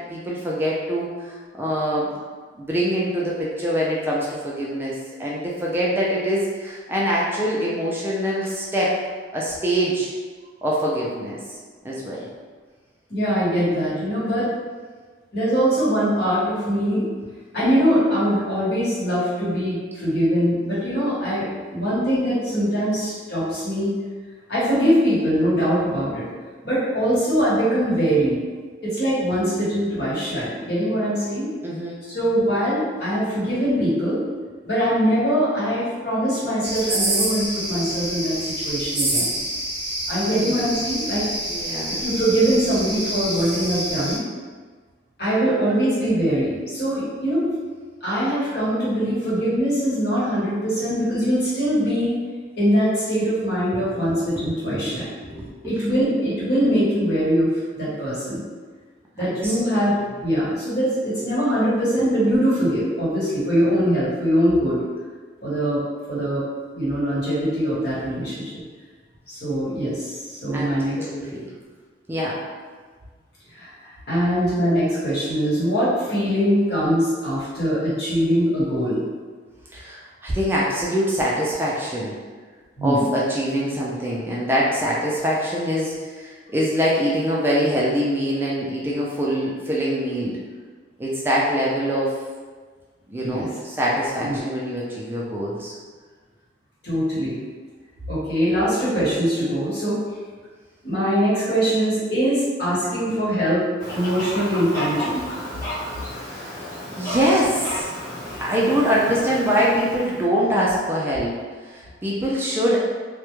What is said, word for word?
people forget to uh, bring into the picture when it comes to forgiveness, and they forget that it is an actual emotional step, a stage of forgiveness as well. Yeah, I get that, you know, but there's also one part of me, and you know, I would always love to be forgiven, but you know, I one thing that sometimes stops me, I forgive people, no doubt about it, but also I become wary. It's like once bitten, twice shy. Getting what I'm saying? Mm-hmm. So while I have forgiven people, but I'm never, I've promised myself I'm never going to put myself in that situation again. I'm getting what I'm saying? Like, if Yeah. you've forgiven somebody for what they have done, I will always be wary. So, you know, I have come to believe forgiveness is not one hundred percent because you'll still be in that state of mind of once bitten, twice shy. It will, it will make you wary of that person. That you Abs- have, yeah. So that's, it's never one hundred percent, but you do forgive, obviously, for your own health, for your own good, for the, for the, you know, longevity of that relationship. So, yes. So, my next Absolutely. Yeah. And my next question is what feeling comes after achieving a goal? I think absolute satisfaction of Hmm. achieving something, and that satisfaction is is like eating a very healthy meal and eating a full filling meal. It's that level of, you know, Yes. satisfaction when you achieve your goals. Totally. Okay, last two questions to go. So, my next question is Is asking for help emotionally intelligent? Yes, I don't understand why people don't ask for help. People should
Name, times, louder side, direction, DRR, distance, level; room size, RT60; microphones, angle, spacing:
voice 1, 0.1-2.1 2.6-9.0 9.3-10.1 10.6-11.4 11.8-12.2 31.6-32.0 40.3-40.7 41.5-42.0 54.1-54.2 54.7-55.7 59.2-59.6 70.5-70.7 71.0-71.5 72.1-72.4 79.7-82.1 82.8-90.4 91.0-92.1 93.1-95.8 106.3-106.5 107.0-107.9 108.4-111.3 111.6-112.8, equal, 10° right, -5 dB, 0.3 m, -24 dB
voice 2, 13.1-14.5 15.3-17.0 17.5-21.5 21.7-23.9 24.5-26.3 26.6-28.5 28.8-31.5 32.0-34.2 34.6-39.4 40.1-41.3 42.0-44.2 45.2-47.4 48.0-52.2 52.6-55.1 55.6-57.5 57.7-58.4 59.1-64.8 65.4-65.8 66.1-66.4 66.7-68.5 69.3-71.0 73.5-79.0 82.8-83.0 93.2-93.5 94.2-94.4 96.8-97.4 98.1-100.0 100.8-103.6 103.9-105.2, equal, 65° left, -10 dB, 1.1 m, -22 dB
sound 1, 36.6-44.2, right 1 dB, 70° right, 0.7 m, -27 dB
Fowl, 103.8-110.3, left 1 dB, 20° left, 0.7 m, -32 dB
2.2 x 2.1 x 2.9 m, 1.5 s
head